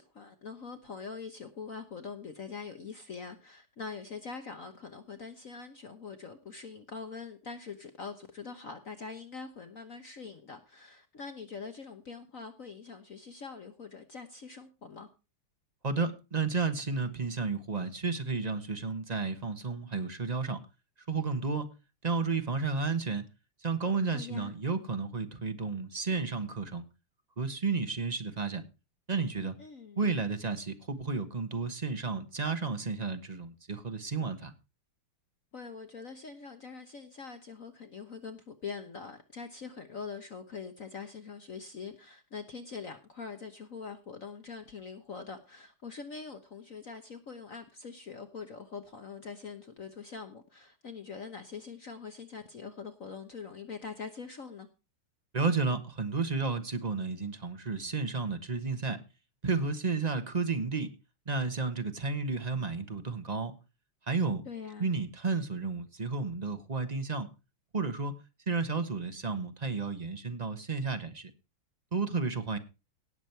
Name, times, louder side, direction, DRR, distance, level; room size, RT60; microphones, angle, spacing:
voice 1, 0.0-15.1 24.1-24.5 29.6-30.0 35.5-54.7 64.4-64.9, left 5 dB, 45° left, 8 dB, 1.2 m, -43 dB
voice 2, 15.8-20.6 21.1-21.7 22.0-23.2 23.6-26.8 27.4-28.6 29.1-29.6 30.0-34.5 55.3-59.0 59.4-60.9 61.3-63.5 64.1-64.4 64.8-67.3 67.7-68.2 68.5-71.3 71.9-72.6, right 4 dB, 25° right, 9 dB, 1.0 m, -32 dB
18.0 x 7.3 x 4.5 m, 0.30 s
omnidirectional pair, 2.4 m